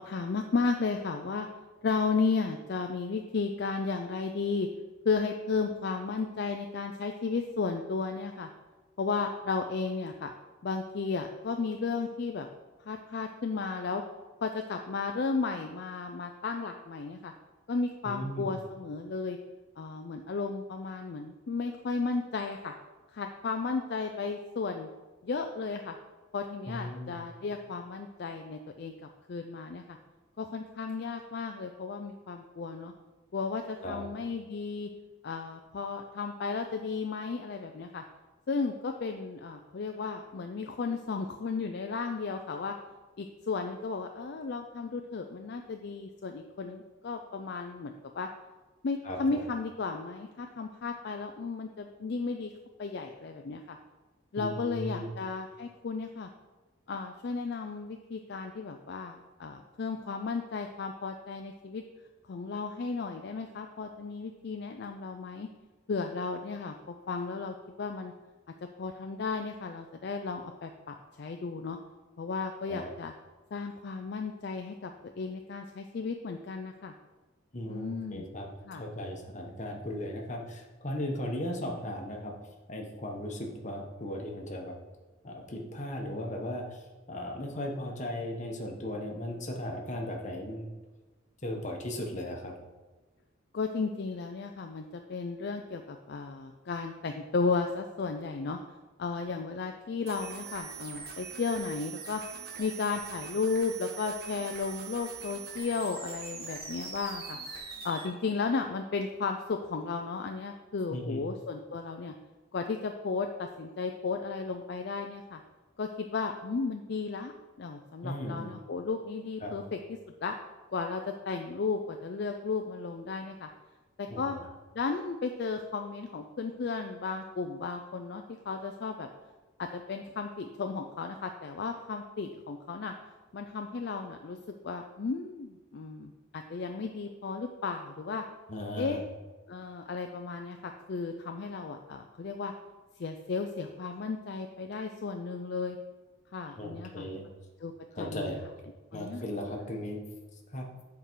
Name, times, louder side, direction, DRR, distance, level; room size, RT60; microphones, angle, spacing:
voice 1, 0.0-1.5 1.8-4.7 5.0-8.5 9.0-10.3 10.6-12.5 12.9-14.0 14.4-17.3 17.7-19.4 19.8-22.7 23.1-24.9 25.2-25.9 26.3-30.0 30.4-32.9 33.3-34.9 35.2-38.0 38.5-42.7 43.2-48.3 48.8-52.5 52.8-53.8 54.3-56.3 56.9-61.8 62.3-65.5 65.9-66.7 67.1-68.1 68.8-71.8 72.2-73.1 73.5-76.9 77.7-78.3 78.7-78.8 93.5-98.6 99.0-102.2 102.6-107.4 107.8-112.1 112.5-115.4 115.8-117.3 117.6-120.3 120.7-123.5 124.0-124.4 124.7-129.1 129.6-132.9 133.3-134.4 134.6-138.2 138.8-139.0 139.5-142.5 143.0-145.8 146.3-147.1 147.6-147.7 148.0-148.4 148.9-149.2, left 4 dB, 55° left, 5 dB, 0.4 m, -34 dB
voice 2, 18.0-18.5 26.7-27.2 33.8-34.0 49.0-49.4 54.4-55.1 72.7-72.9 77.5-82.3 82.7-84.7 85.2-86.8 87.1-90.7 91.4-92.5 110.9-111.2 118.0-118.5 119.4-119.6 124.1-124.4 138.5-139.0 146.6-147.3 147.9-148.4 148.9-150.0 150.5-150.7, left 1 dB, 35° left, 1 dB, 1.1 m, -37 dB
sound 1, 100.1-108.1, right 6 dB, 50° right, 1.2 m, -42 dB
7.9 x 4.7 x 4.6 m, 1.2 s
head